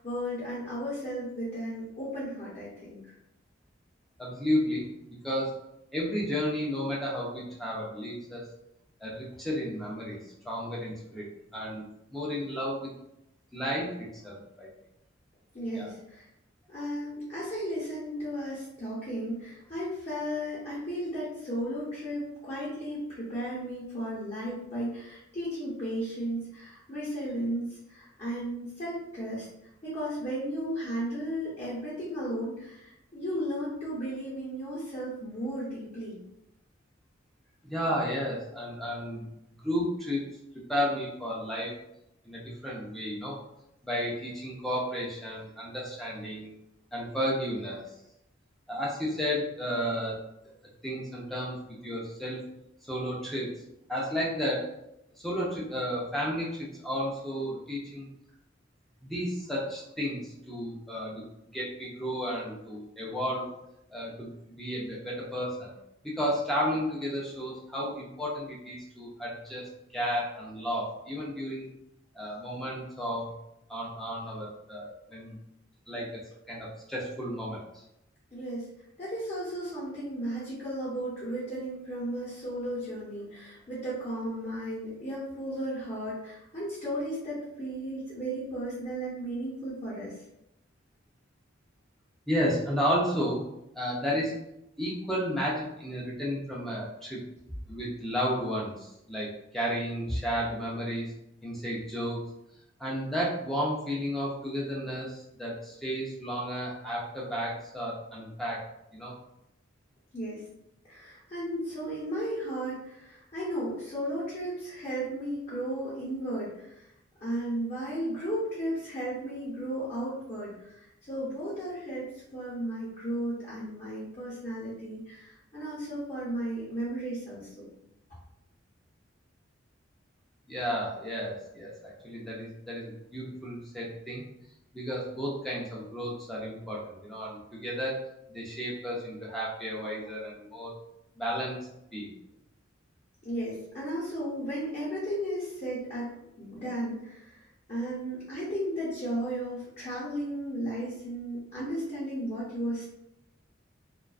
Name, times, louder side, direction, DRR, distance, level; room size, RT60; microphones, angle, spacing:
voice 1, 0.0-3.0 15.5-16.3 16.7-29.5 29.8-36.2 78.3-78.7 79.0-90.2 110.1-110.4 110.8-116.9 117.2-127.7 143.2-152.9, equal, 35° left, -10 dB, 0.7 m, -35 dB
voice 2, 4.2-4.8 5.2-5.7 5.9-8.4 9.0-10.2 10.4-11.8 12.1-12.9 13.5-14.7 15.7-15.9 37.6-39.3 39.6-40.2 40.7-41.7 42.3-43.4 43.8-46.5 46.9-47.9 48.7-50.3 50.8-52.4 52.9-53.5 53.9-54.7 55.2-58.1 59.0-61.2 61.5-63.6 63.9-65.7 66.0-71.7 72.1-73.3 73.7-75.4 75.9-76.2 76.5-77.8 92.3-93.4 93.7-94.4 94.8-97.2 97.7-101.1 101.4-102.2 102.8-109.1 130.5-134.3 134.7-138.0 138.3-140.7 141.2-141.6 141.9-142.1, equal, ahead, -5 dB, 0.4 m, -32 dB
2.4 x 2.2 x 2.3 m, 0.82 s
head